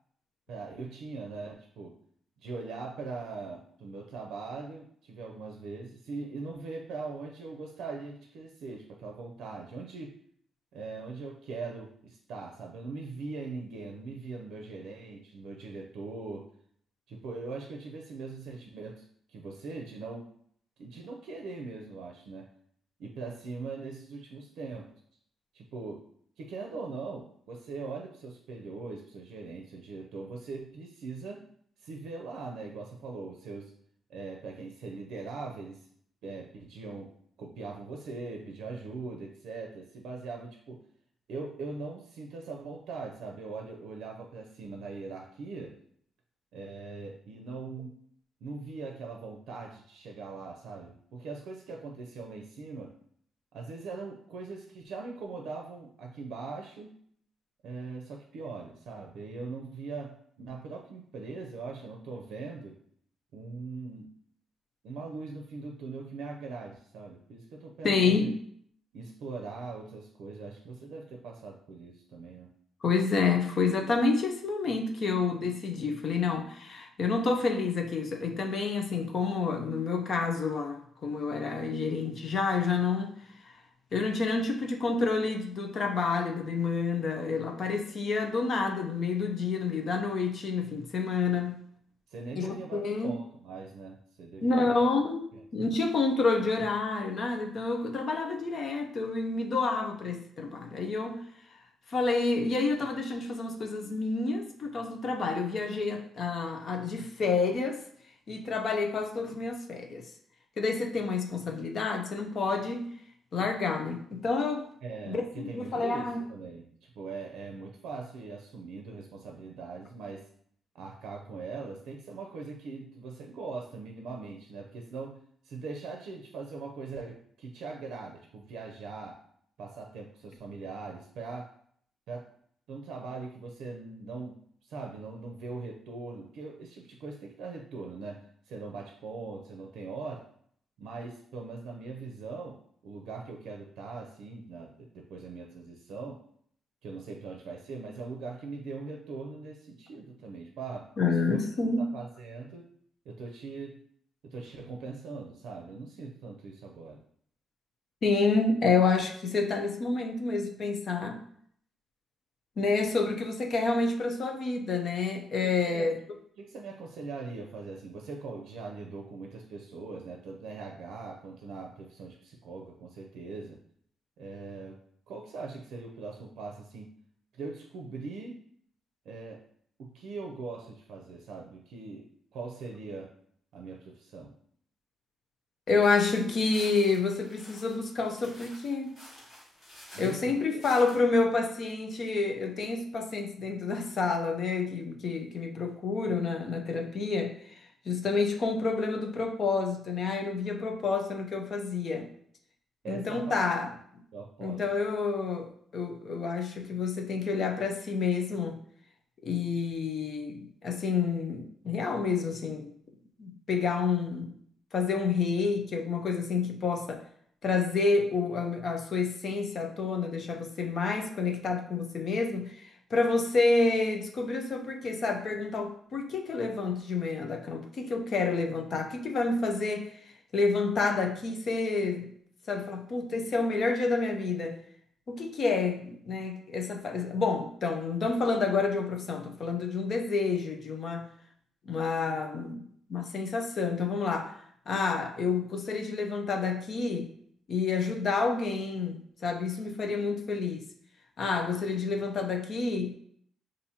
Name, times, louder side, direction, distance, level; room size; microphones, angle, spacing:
voice 1, 0.5-1.9 2.4-10.2 10.7-16.5 17.1-20.3 20.8-22.5 23.0-24.9 25.5-26.0 26.4-31.5 31.8-33.8 34.1-35.9 36.2-40.8 41.3-45.8 46.5-48.0 48.4-52.9 53.5-57.0 57.6-62.8 63.3-64.1 64.8-68.3 68.9-72.5 92.1-94.9 95.3-95.4 114.8-120.3 120.7-125.2 125.4-129.2 129.6-131.5 132.1-132.3 132.7-140.3 140.8-146.2 146.8-151.4 151.8-152.7 153.1-153.8 154.2-157.0 165.4-166.0 166.4-173.6 174.2-174.8 175.1-176.9 177.3-178.4 179.0-179.4 179.8-183.1 183.5-184.3 189.9-190.6 202.8-203.6 204.1-204.6, right 4 dB, 90° right, 0.5 m, -41 dB
voice 2, 67.8-68.3 72.8-83.1 83.9-91.6 92.4-93.2 94.4-95.3 95.5-101.2 101.9-107.8 108.3-110.1 110.6-112.9 113.3-114.7 115.1-116.3 151.0-151.8 158.0-161.2 162.6-166.0 185.7-188.9 190.0-197.4 197.8-202.1 202.9-203.7 204.4-208.6 209.2-212.7 213.2-214.3 214.7-217.0 217.4-229.9 230.3-232.1 232.5-234.6 235.1-241.1 241.7-242.6 242.9-244.4 244.7-247.1 247.5-250.6 251.2-252.9, left 4 dB, 40° left, 0.6 m, -29 dB
sound 1, 185.7-191.0, equal, 15° left, 1.9 m, -51 dB
6.9 x 2.6 x 2.8 m
cardioid pair, 170°, 0 cm